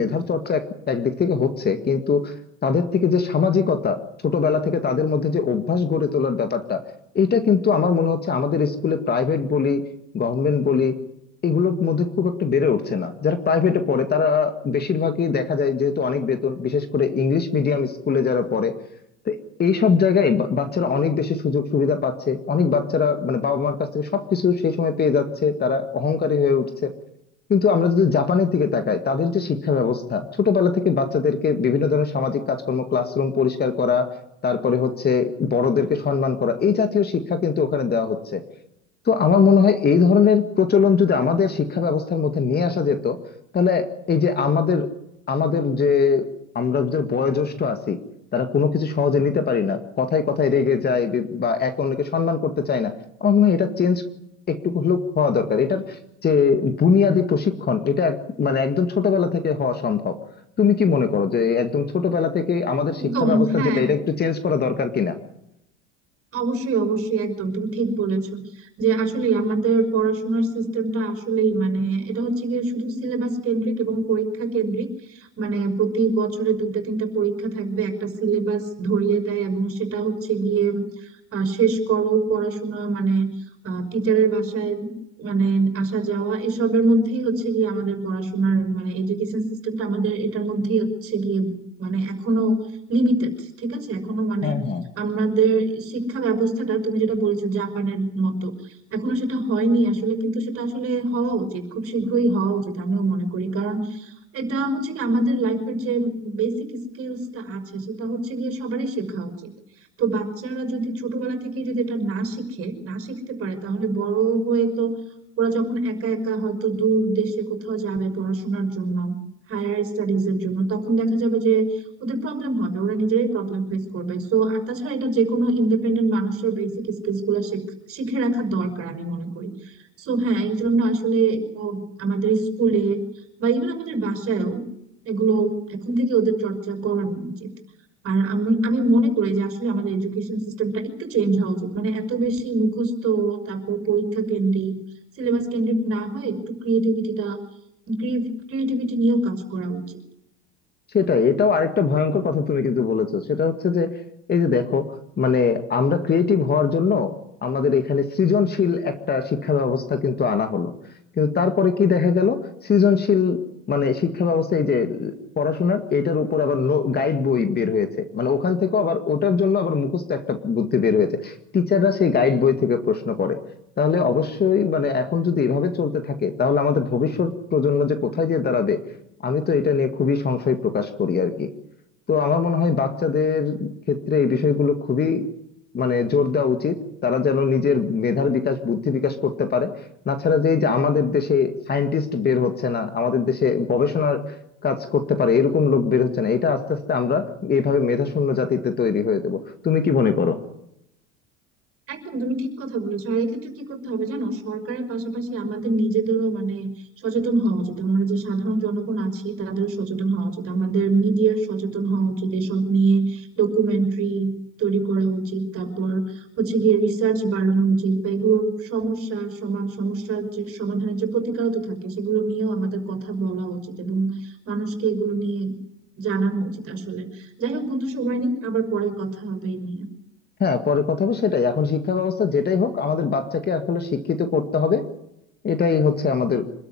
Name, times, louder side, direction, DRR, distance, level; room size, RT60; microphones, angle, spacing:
voice 1, 0.0-2.3 2.6-6.8 7.1-9.8 10.1-11.0 11.4-18.7 19.3-26.9 27.5-34.1 34.4-38.4 39.1-43.2 43.5-44.9 45.3-46.3 46.6-48.0 48.3-53.0 53.2-54.0 54.5-60.2 60.6-65.2 94.4-94.9 150.9-153.9 154.3-154.9 155.2-157.1 157.4-160.7 161.2-163.4 163.7-173.4 173.8-178.8 179.2-181.5 182.1-185.3 185.7-186.8 187.0-189.7 190.1-194.2 194.6-200.4 230.4-234.8 235.4-236.5, left 6 dB, 25° left, 8 dB, 2.0 m, -21 dB
voice 2, 63.0-63.9 66.3-80.8 81.3-83.3 83.6-84.9 85.2-92.6 92.9-94.6 95.0-98.5 98.9-106.5 107.0-109.5 110.0-114.9 115.4-119.2 119.5-121.7 122.0-127.6 127.9-129.7 130.0-133.0 133.4-134.6 135.0-137.5 138.0-144.8 145.2-147.4 147.9-150.0 201.9-206.7 207.0-214.3 214.6-225.5 226.0-229.9, right 3 dB, 40° right, 8 dB, 5.8 m, -24 dB
26.0 x 13.0 x 9.9 m, 0.80 s
hypercardioid pair, 95°, 35 cm